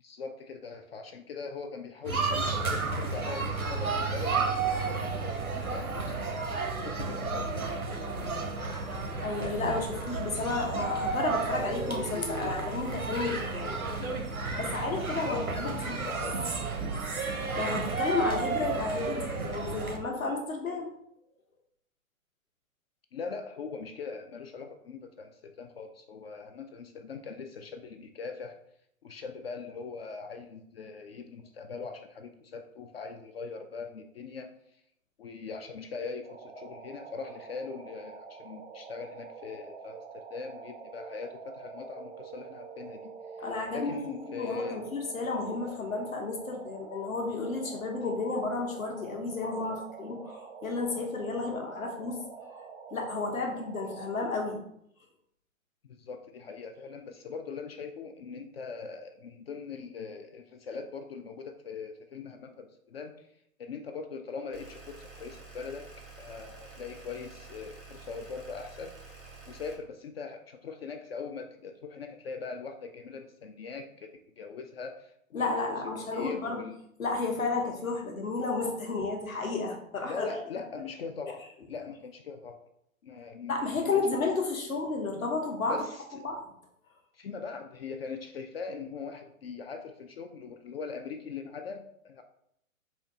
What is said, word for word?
بالظبط كده، فعشان كده هو كان بيحاول أيوة لا ما شفتوش، بس انا هجرب اتفرج عليه في مسلسل. انا عجبني تفاصيل بس عارف كده هو يعني بتتكلم عن الهجرة العادية زي ما في امستردام. لا لا هو مش كده، ملوش علاقة بهموم في امستردام خالص. هو همام في امستردام كان لسه الشاب اللي بيكافح، والشاب بقى اللي هو عايز يبني مستقبله عشان حبيبته سابته، فعايز يغير بقى من الدنيا، وعشان مش لاقي اي فرصة شغل هنا فراح لخاله اللي عشان يشتغل هناك في في امستردام ويبني بقى حياته، فتح المطعم والقصة اللي احنا عارفينها دي. انا عجبني لكن فيه في ان هو كان فيه رساله مهمه في همام في امستردام، ان هو بيقول للشباب ان الدنيا بره مش وردي قوي زي ما هم فاكرين، يلا نسافر يلا يبقى معانا فلوس. لا هو تعب جدا في همام قوي. بالظبط دي حقيقة فعلا، بس برضو اللي انا شايفه ان انت من ضمن ال- الرسالات برضو الموجودة في في فيلم همام في امستردام، ان انت برضو طالما لقيتش فرصة كويسة في بلدك فهتلاقي كويس فرصة بره احسن وسافر. بس انت مش هتروح هناك، اول ما تل- تروح هناك هتلاقي بقى الواحدة الجميلة مستنياك تتجوزها لا لا والفلوس لا مش هنقول الكتير برضه. وال... لا هي فعلا كانت في واحده جميله ومستنياه، دي حقيقه راح لا لا لا مش كده طبعا، لا ما كانش كده طبعا. ما لا ما هي ما كانت كانش زميلته في الشغل اللي ارتبطوا ببعض بس وحبوا بعض. فيما بعد هي كانت شايفاه ان هو واحد بيعافر في الشغل، واللي هو الامريكي اللي معاه ده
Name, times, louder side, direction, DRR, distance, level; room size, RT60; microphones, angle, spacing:
voice 1, 0.0-6.5 6.8-7.8 14.0-14.3 15.2-16.4 19.1-19.3 23.1-28.6 29.0-34.8 35.2-44.9 53.9-54.0 55.8-63.3 63.6-65.9 66.2-69.0 69.5-74.1 74.4-75.8 76.1-76.8 80.0-82.6 83.0-84.0 85.7-86.3 87.1-92.2, left 5 dB, 45° left, 6 dB, 0.4 m, -41 dB
sound 1, 2.0-20.0, right 4 dB, 85° right, 1.0 m, -32 dB
voice 2, 9.2-13.8 14.6-16.0 17.6-20.9 43.4-44.0 44.3-52.2 52.5-52.6 52.9-54.6 75.3-76.6 77.0-80.2 83.5-85.8 86.2-86.4, left 3 dB, 70° left, 2 dB, 1.2 m, -32 dB
sound 2, 36.2-54.5, right 5 dB, 45° right, 0.6 m, -46 dB
sound 3, 64.5-69.7, right 3 dB, ahead, 0.6 m, -49 dB
4.2 x 2.7 x 4.0 m, 0.73 s
figure-of-eight pair, 115°, 42 cm